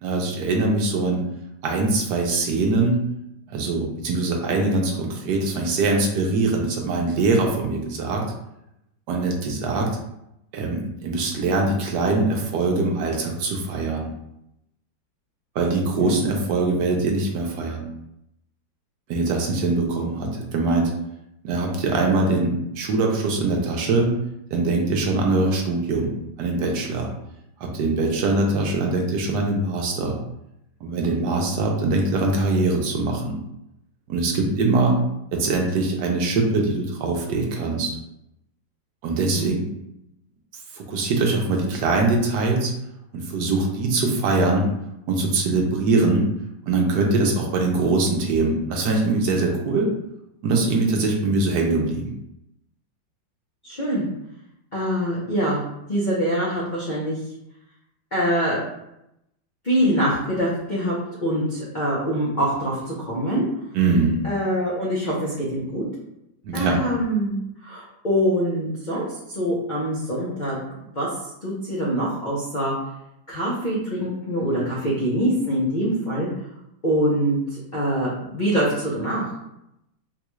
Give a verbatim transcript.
Also, ich erinnere mich so an ein, zwei Szenen, also beziehungsweise eine ganz konkret, das fand ich sehr inspirierend. Das hat mal ein Lehrer von mir gesagt und er hat gesagt, ähm: „Ihr müsst lernen, die kleinen Erfolge im Alltag zu feiern, weil die großen Erfolge werdet ihr nicht mehr feiern, wenn ihr das nicht hinbekommen habt.“ Er hat gemeint: „Ne, habt ihr einmal den Schulabschluss in der Tasche, dann denkt ihr schon an euer Studium, an den Bachelor. Habt ihr den Bachelor in der Tasche, dann denkt ihr schon an den Master. Und wenn ihr den Master habt, dann denkt ihr daran, Karriere zu machen. Und es gibt immer letztendlich eine Schippe, die du drauflegen kannst. Und deswegen fokussiert euch auf mal die kleinen Details und versucht, die zu feiern und zu zelebrieren. Und dann könnt ihr das auch bei den großen Themen.“ Das fand ich irgendwie sehr, sehr cool. Und das ist irgendwie tatsächlich bei mir so hängen geblieben. Mhm. Ja.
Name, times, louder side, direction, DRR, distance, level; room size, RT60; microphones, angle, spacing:
voice 1, 0.0-1.2 1.6-3.0 3.5-8.2 9.1-9.9 10.5-14.1 15.5-17.9 19.1-20.9 21.4-24.1 24.5-26.1 26.4-27.1 27.6-30.2 30.8-33.4 34.1-35.0 35.3-37.9 39.0-39.6 40.7-42.7 43.1-44.7 45.1-46.2 46.6-49.9 50.4-52.1 63.7-64.2 66.4-66.8, right 3 dB, 70° right, 1 dB, 1.1 m, -22 dB
voice 2, 53.6-54.1 54.7-55.6 55.9-57.2 58.1-58.6 59.6-61.0 61.2-63.5 64.2-65.8 66.5-70.6 70.9-71.1 71.4-72.7 73.3-76.3 76.8-79.2, equal, 85° left, -7 dB, 0.4 m, -24 dB
3.8 x 2.3 x 3.0 m, 0.82 s
omnidirectional pair, 2.0 m